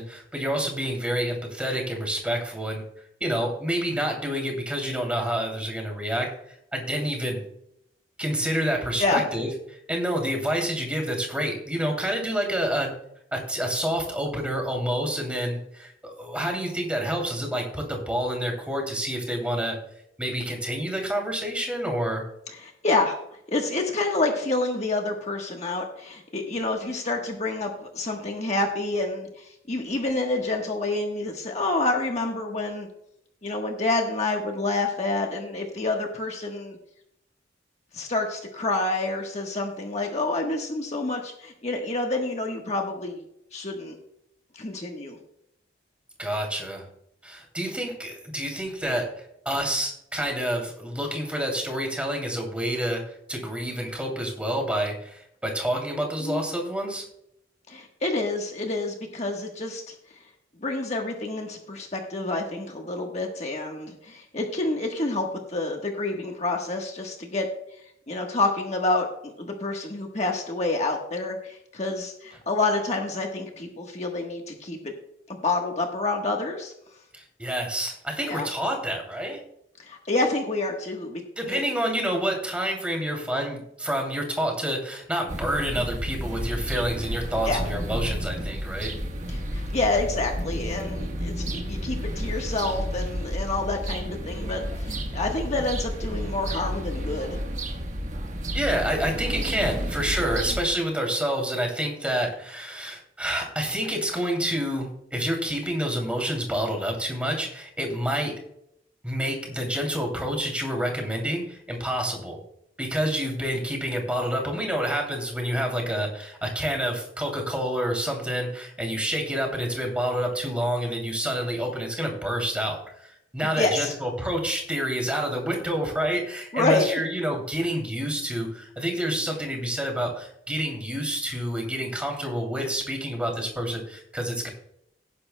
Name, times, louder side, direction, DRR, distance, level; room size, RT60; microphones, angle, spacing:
voice 1, 0.0-2.8 3.2-7.4 8.2-12.9 13.3-19.8 20.2-22.2 46.2-46.9 47.2-57.0 77.1-79.4 81.4-88.9 98.5-108.3 109.0-112.4 112.8-134.5, equal, 5° right, 1 dB, 2.6 m, -28 dB
voice 2, 22.5-23.2 23.5-32.9 33.4-36.8 37.9-43.2 43.5-44.0 44.5-45.2 56.2-56.4 57.7-59.9 60.6-67.5 68.1-74.9 75.3-76.7 78.2-78.5 79.8-81.6 87.5-87.6 89.3-97.4 123.5-123.9 126.5-126.9, left 2 dB, 35° left, 1 dB, 1.3 m, -28 dB
sound 1, 85.3-100.6, equal, 40° right, 1.3 m, -31 dB
18.0 x 9.9 x 2.2 m, 0.76 s
head